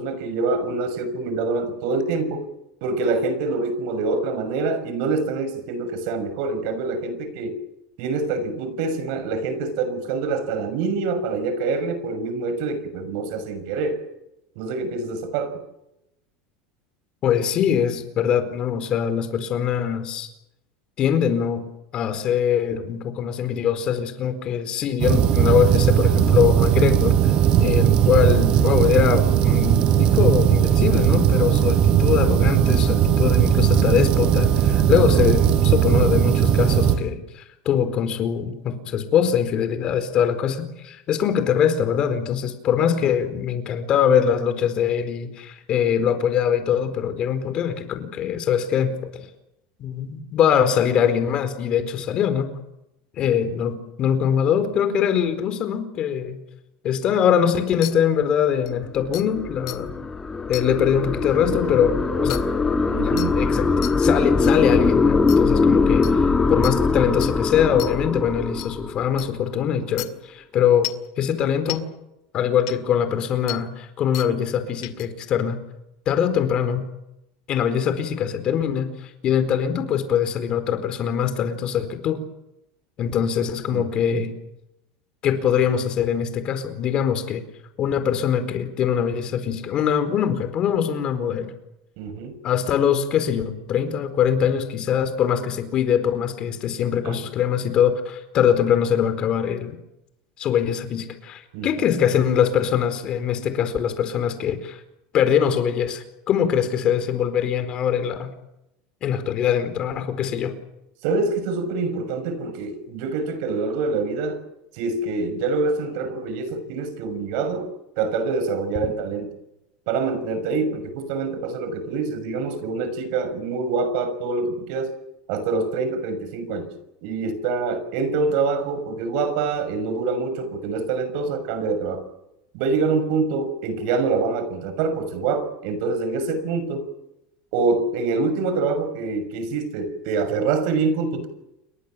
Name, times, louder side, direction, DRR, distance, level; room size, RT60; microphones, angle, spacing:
voice 1, 0.0-2.5 2.8-7.5 8.0-14.0 14.6-15.6 27.5-28.1 61.2-62.2 62.9-63.4 83.7-84.2 92.0-92.4 97.0-97.2 101.5-101.7 111.0-114.4 114.8-117.7 118.0-119.3 119.9-124.9 125.3-126.7 127.0-132.0 132.5-136.9 137.5-141.3, right 4 dB, 60° right, 11 dB, 6.1 m, -25 dB
voice 2, 17.2-20.3 21.0-21.7 21.9-27.3 27.6-49.3 49.8-52.5 53.2-56.4 56.8-60.0 60.5-62.4 63.0-63.7 64.0-71.9 72.3-75.6 76.1-76.8 77.5-82.2 83.0-84.3 85.2-87.4 87.8-91.5 92.4-99.8 100.4-104.8 105.1-108.3 109.0-110.5, left 8 dB, 35° left, 9 dB, 4.4 m, -22 dB
sound 1, 25.0-36.9, right 9 dB, 35° right, 5.4 m, -18 dB
sound 2, 57.8-57.9 58.7-58.8 59.1-59.2 59.7-59.8 60.5-60.7 62.3-62.4 63.2-63.3 63.8-63.9 64.4-64.5 65.3-65.4 66.0-66.1 66.6-66.7 67.2-67.3 67.8-67.9 68.6-68.7 69.2-69.3 70.0-70.1 70.8-71.1 71.7-71.8 72.7-72.8 73.5-73.6 74.1-74.3 74.8-75.1, left 19 dB, 90° left, 2.4 m, -32 dB
sound 3, 58.7-69.3, left 4 dB, 15° left, 1.3 m, -21 dB
29.5 x 23.0 x 7.6 m, 0.85 s
supercardioid pair, 160°, 3 cm